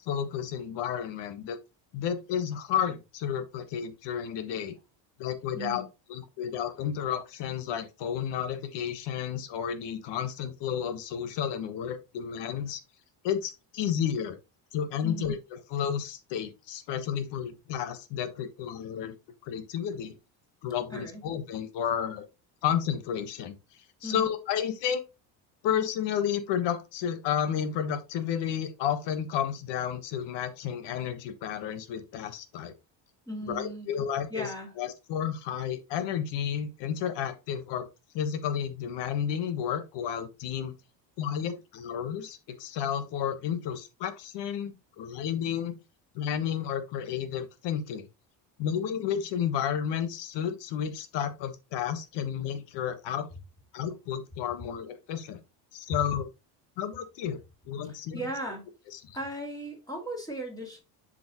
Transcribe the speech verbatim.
focus environment that that is hard to replicate during the day, like without without interruptions like phone notifications or the constant flow of social and work demands. It's easier to enter Mhm. the flow state, especially for tasks that require creativity, problem Correct. solving, or concentration. Mhm. So I think personally, productive, I mean, productivity often comes down to matching energy patterns with task type. Bright Mhm. daylight is Yeah. best for high energy, interactive, or physically demanding work, while dim, quiet hours excel for introspection, writing, planning, or creative thinking. Knowing which environment suits which type of task can make your out, output far more efficient. So, how about you? What's your take Yeah. on this one? I almost say your dish.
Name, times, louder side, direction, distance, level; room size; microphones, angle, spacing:
voice 1, 0.0-1.6 1.9-4.8 5.2-5.8 6.1-12.8 13.2-14.4 14.7-19.1 19.4-20.2 20.6-22.3 22.6-23.6 24.0-25.0 25.6-32.7 33.4-34.5 34.8-37.9 38.1-40.7 41.2-45.8 46.1-48.1 48.6-53.3 53.7-55.4 55.7-56.3 56.8-57.4 57.7-58.3 59.0-59.2, left 9 dB, 70° left, 1.3 m, -31 dB
voice 2, 5.5-5.9 15.0-15.4 20.9-21.3 24.0-24.3 33.3-34.0 34.3-34.7 57.8-58.7 59.1-60.8, right 1 dB, 10° left, 2.3 m, -37 dB
7.2 x 5.3 x 3.0 m
cardioid pair, 125°, 43 cm